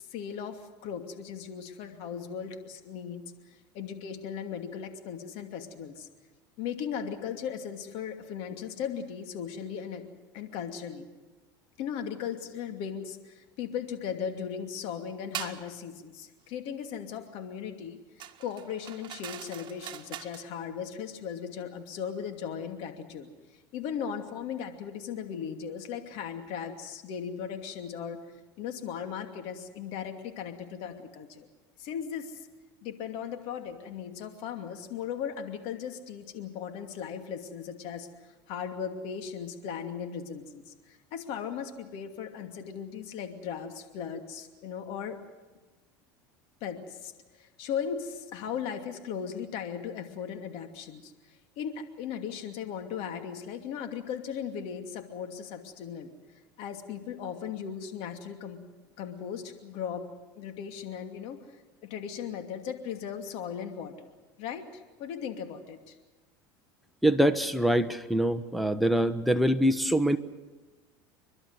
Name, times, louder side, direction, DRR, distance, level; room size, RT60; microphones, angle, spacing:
voice 1, 0.1-3.2 3.7-6.1 6.6-10.0 10.3-11.1 11.8-23.3 23.7-28.2 28.6-31.5 31.8-32.4 32.8-38.1 38.5-45.2 46.6-56.1 56.6-58.6 59.0-60.0 60.4-61.4 61.8-64.1 64.4-65.9, left 7 dB, 60° left, 6 dB, 2.6 m, -37 dB
sound 1, 15.3-15.6 18.2-20.5, right 11 dB, 45° right, 1.7 m, -41 dB
voice 2, 67.0-70.2, right 1 dB, ahead, 7 dB, 1.1 m, -24 dB
29.0 x 12.0 x 9.6 m, 1.2 s
supercardioid pair, 100°, 11 cm